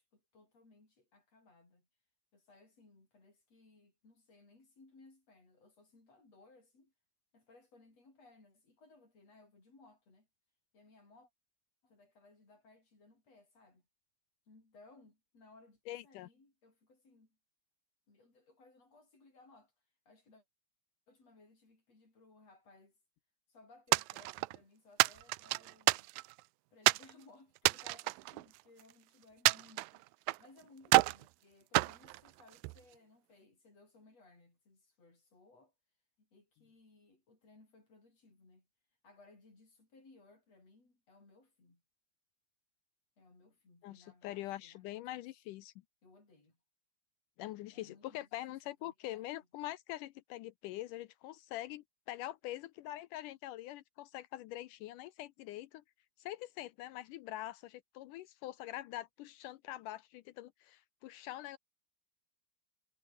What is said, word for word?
tipo, totalmente acabada. Eu saio assim, parece que, não sei, eu nem sinto minhas pernas. Eu só sinto a dor, assim, mas parece que eu nem tenho pernas. E quando eu vou treinar, eu vou de moto, né? E a minha moto é daquela de dar partida no pé, sabe? Então, na hora de Eita. sair, eu fico assim, meu Deus, eu quase não consigo ligar a moto. Acho que da última vez eu tive que pedir pro rapaz só bater o pé pra mim, só até pra ele ir de moto, porque eu realmente dói muito. Mas é muito bom, porque pelo menos você sabe que você não fez, você deu o seu melhor, né? Que você se esforçou e que o treino foi produtivo, né? Agora, dia de superior, pra mim, é o meu fim. É o meu fim. Não, superior eu acho bem mais difícil. Eu odeio. É muito difícil. Porque perna, não sei porquê. Mesmo por mais que a gente pegue peso, a gente consegue pegar o peso que darem pra gente ali, a gente consegue fazer direitinho, nem sente direito. Sente e sente, né? Mas de braço, a gente todo o esforço, a gravidade puxando pra baixo, a gente tentando puxar o negócio.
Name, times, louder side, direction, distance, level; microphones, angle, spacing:
voice 1, 0.0-1.9 2.3-6.9 7.3-10.3 10.7-11.3 11.8-13.8 14.5-17.4 18.1-19.7 20.1-20.4 21.1-22.9 23.5-26.1 26.7-30.1 30.4-35.7 36.2-38.7 39.0-41.8 43.2-45.1 46.0-46.6 47.7-49.5, left 3 dB, 45° left, 8.7 m, -62 dB
voice 2, 15.9-16.3 43.8-45.7 47.4-55.8 56.2-61.6, left 15 dB, 80° left, 2.0 m, -44 dB
sound 1, 23.9-24.6 25.0-26.4 26.9-27.1 27.6-28.9 29.5-30.5 30.9-31.2 31.7-32.8, right 21 dB, 80° right, 2.2 m, -30 dB
omnidirectional pair, 4.1 m